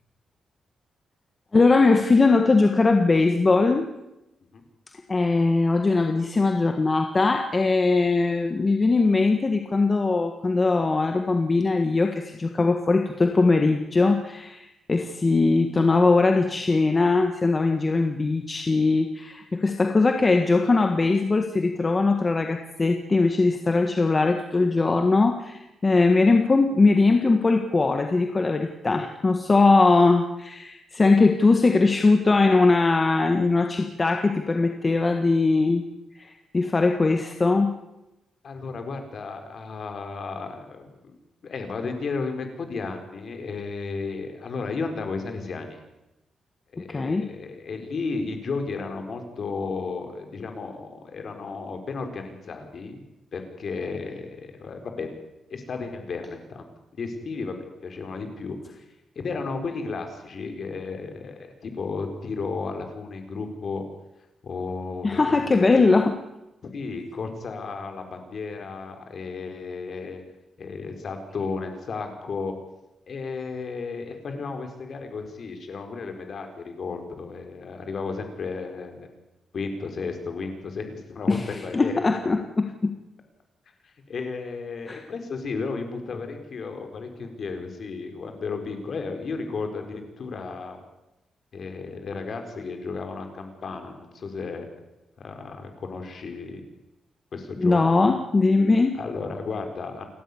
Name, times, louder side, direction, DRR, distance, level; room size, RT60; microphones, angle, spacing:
voice 1, 1.5-3.9 5.1-35.8 36.2-37.7 46.9-47.3 65.0-66.2 81.3-82.9 84.9-85.0 97.6-99.0, left 3 dB, 25° left, 5 dB, 1.6 m, -21 dB
voice 2, 38.4-41.2 41.4-45.8 46.7-53.0 53.3-55.1 55.5-56.7 56.9-58.8 59.2-63.8 64.4-65.7 66.6-70.2 70.6-72.5 73.1-79.1 79.5-82.0 84.1-90.8 91.5-94.7 95.2-96.6 97.3-97.8 99.0-100.0, left 4 dB, 50° left, 5 dB, 4.4 m, -33 dB
29.0 x 13.0 x 9.9 m, 0.96 s
wide cardioid pair, 140°, 0 cm